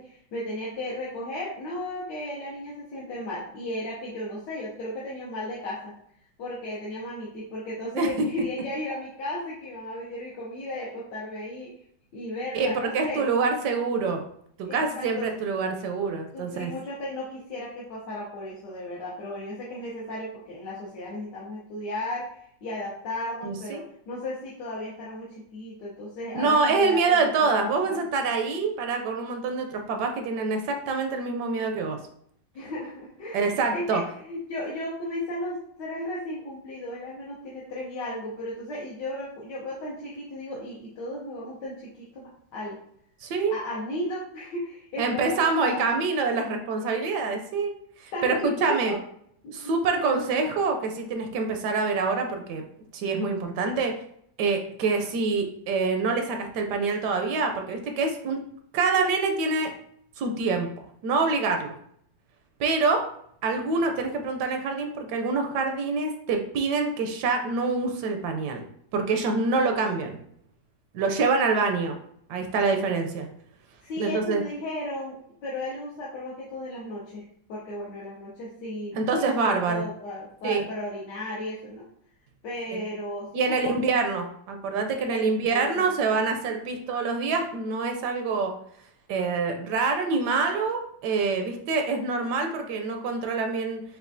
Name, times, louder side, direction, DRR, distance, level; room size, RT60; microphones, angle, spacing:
voice 1, 0.0-5.9 6.4-11.7 12.1-13.2 14.7-15.3 16.3-27.3 27.6-28.0 32.5-42.8 43.5-46.0 48.1-49.0 49.4-49.7 73.8-81.9 82.4-84.1 85.0-86.5, left 1 dB, 80° left, -5 dB, 1.5 m, -35 dB
voice 2, 12.5-14.2 14.6-16.7 23.4-23.8 26.3-32.0 33.3-34.0 43.2-43.5 45.0-47.7 48.0-48.9 49.5-52.6 52.9-54.0 54.4-58.5 58.7-59.7 60.2-60.7 61.0-61.7 62.6-63.1 63.4-68.6 68.9-70.2 70.9-72.0 72.3-73.3 74.0-74.4 78.9-79.8 80.4-80.6 82.7-82.8 83.3-88.5 89.1-93.8, right 4 dB, 75° right, 5 dB, 1.1 m, -26 dB
6.8 x 2.3 x 2.6 m, 0.67 s
omnidirectional pair, 1.9 m